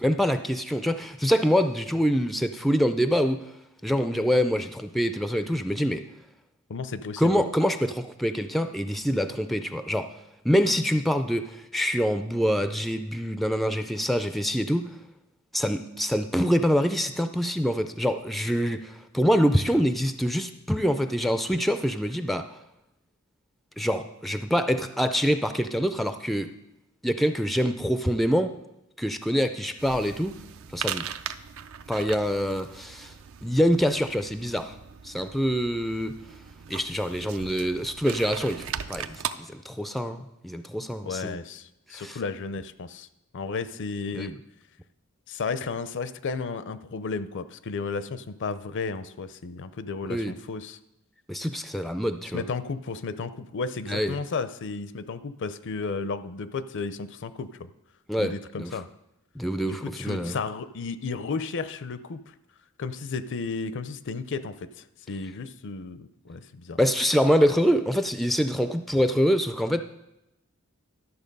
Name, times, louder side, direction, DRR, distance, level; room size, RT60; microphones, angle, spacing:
voice 1, 0.0-3.5 3.8-6.1 7.2-10.1 10.4-14.9 15.5-22.6 23.8-26.5 27.0-28.5 29.0-30.4 30.7-31.1 31.9-33.1 33.4-34.7 35.0-36.2 36.7-41.4 41.9-42.2 44.1-44.3 50.1-50.3 51.3-52.4 53.9-54.2 58.1-58.8 59.4-60.4 66.8-69.8, equal, ahead, 9 dB, 0.4 m, -25 dB
voice 2, 6.7-7.3 41.0-43.1 43.3-44.3 45.3-50.8 52.3-57.7 58.2-58.9 59.6-62.2 62.8-64.7 65.1-66.8, left 4 dB, 55° left, 13 dB, 0.5 m, -33 dB
sound 1, 29.8-39.3, right 8 dB, 65° right, 0.5 m, -39 dB
12.0 x 6.8 x 5.3 m, 0.88 s
head